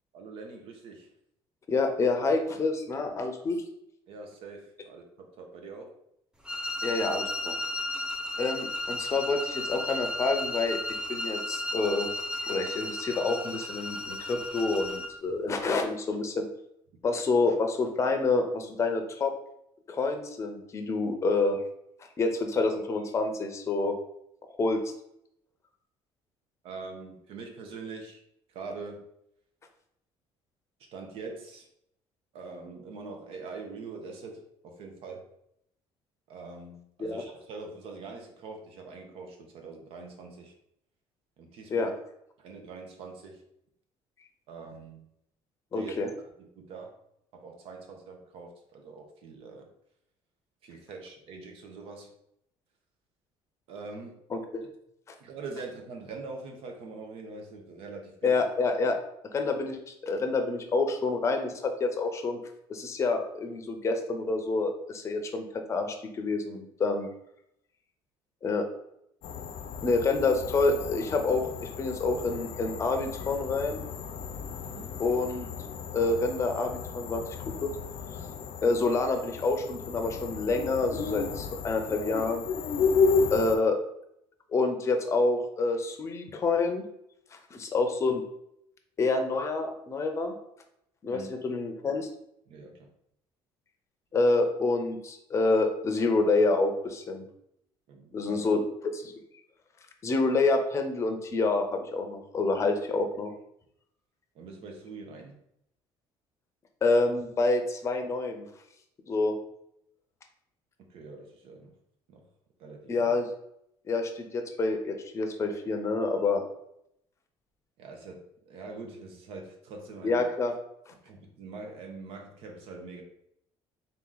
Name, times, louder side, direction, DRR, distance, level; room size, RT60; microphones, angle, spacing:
voice 1, 0.1-1.1 4.1-5.0 5.4-5.9 26.6-28.2 28.5-29.0 30.9-31.7 32.3-35.2 36.3-40.5 41.4-41.9 42.4-43.4 44.5-45.1 45.7-46.0 46.4-47.0 47.3-49.7 50.6-52.1 53.7-54.2 55.2-58.3 74.6-75.0 91.1-91.3 92.5-92.9 97.9-98.4 104.3-105.4 110.8-111.7 112.1-112.3 112.6-113.1 117.8-120.3 121.0-123.0, right 4 dB, 65° right, 3 dB, 0.9 m, -43 dB
voice 2, 1.7-3.6 6.8-7.6 8.4-12.1 12.5-16.4 17.0-19.3 19.9-21.6 22.2-24.0 24.6-24.8 37.0-37.2 41.7-41.9 45.7-46.1 54.3-54.7 58.2-59.0 59.3-59.8 60.0-62.4 62.7-67.1 68.4-68.7 69.8-73.8 75.0-75.5 75.9-77.7 78.6-82.4 83.3-83.8 84.5-86.8 87.5-88.2 89.0-90.3 91.0-92.1 94.1-97.2 98.1-98.6 98.9-99.1 100.0-103.3 106.8-108.5 109.1-109.3 112.9-113.3 113.9-116.4 120.0-120.5 120.9-121.0, left 3 dB, 30° left, 5 dB, 0.6 m, -27 dB
sound 1, 6.4-15.2, left 1 dB, 5° right, 0.7 m, -34 dB
sound 2, 69.2-83.6, left 5 dB, 65° left, 0.5 m, -33 dB
3.8 x 2.9 x 3.8 m, 0.76 s
cardioid pair, 130°, 10 cm